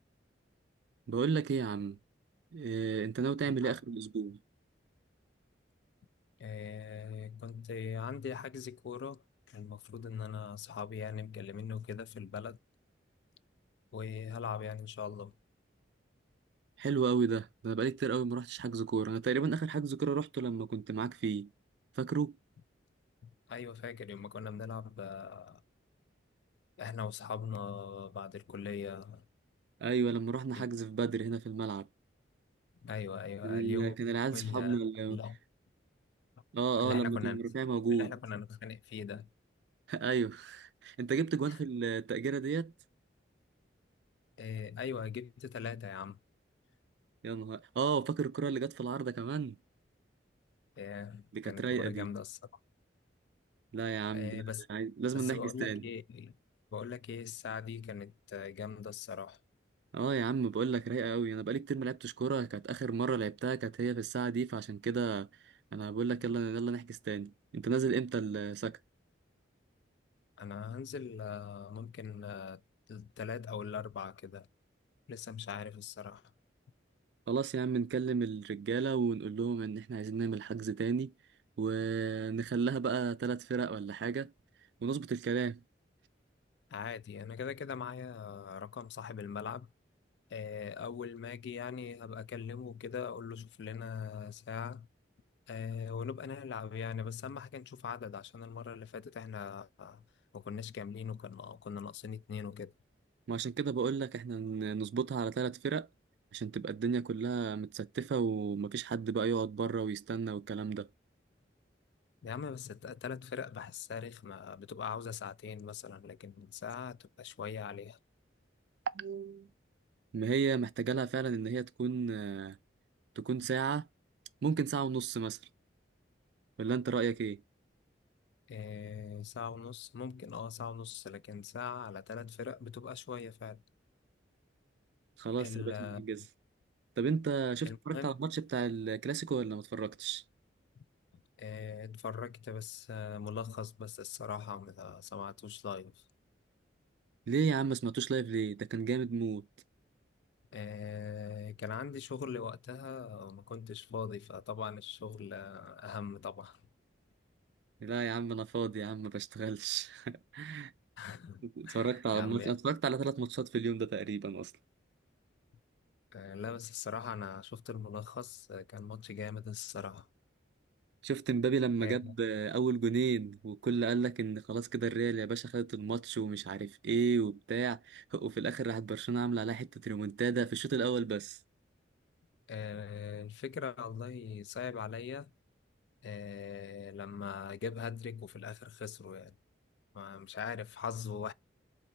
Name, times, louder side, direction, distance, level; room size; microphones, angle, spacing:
voice 1, 1.1-2.0 2.5-4.4 16.8-21.5 22.0-22.4 29.8-31.9 33.4-35.2 36.5-38.1 39.9-42.7 47.2-49.6 51.3-52.1 53.7-54.4 54.7-55.8 59.9-65.3 65.7-68.8 77.3-81.1 81.6-84.3 84.8-85.6 103.3-105.9 106.3-110.9 118.9-119.5 120.1-122.6 123.2-123.9 124.4-125.4 126.6-127.4 135.2-136.2 137.0-140.2 147.3-149.5 157.8-160.7 161.6-164.5 171.0-181.4, right 5 dB, 60° right, 0.3 m, -33 dB
voice 2, 3.4-3.8 6.4-12.6 13.9-15.3 23.2-25.6 26.8-29.2 30.6-30.7 32.8-34.0 34.3-34.8 35.1-35.4 36.8-37.4 37.9-39.3 41.5-41.6 44.4-46.2 50.8-52.4 54.1-54.6 55.1-56.4 56.7-59.4 70.4-72.6 72.9-74.5 75.1-76.2 86.7-89.7 90.3-94.9 95.5-100.0 100.3-102.7 112.2-118.0 128.5-133.6 135.4-136.0 137.6-138.1 140.8-140.9 141.4-146.0 150.5-156.6 161.0-162.5 166.1-170.1 171.8-172.1 182.5-185.3 186.0-189.3 189.9-191.3, left 7 dB, 65° left, 0.3 m, -41 dB
4.2 x 3.0 x 4.2 m
head